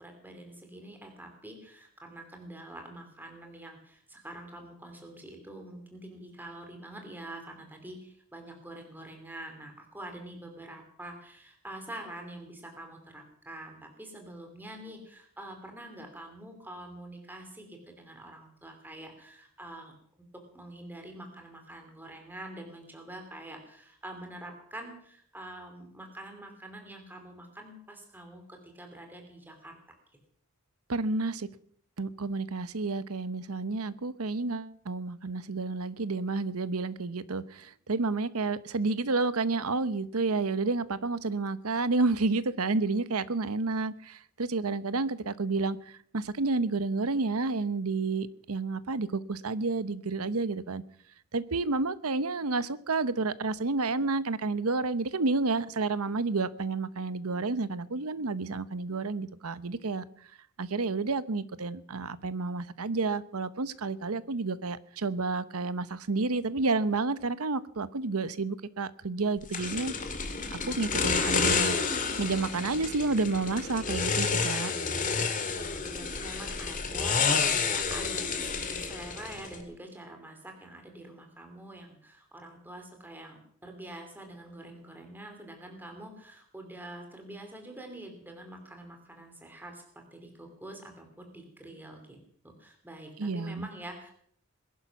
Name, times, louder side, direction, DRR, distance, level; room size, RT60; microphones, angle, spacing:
voice 1, 0.0-20.3 20.5-29.7 75.6-92.2 92.4-94.1, right 1 dB, 10° right, 4 dB, 2.8 m, -46 dB
voice 2, 30.9-31.5 32.0-50.8 51.3-60.0 60.6-69.9 70.5-74.7 93.2-93.7, right 3 dB, 80° right, 15 dB, 0.9 m, -30 dB
sound 1, 69.5-79.6, left 5 dB, 35° left, 2.2 m, -30 dB
21.5 x 11.0 x 6.0 m, 0.63 s
head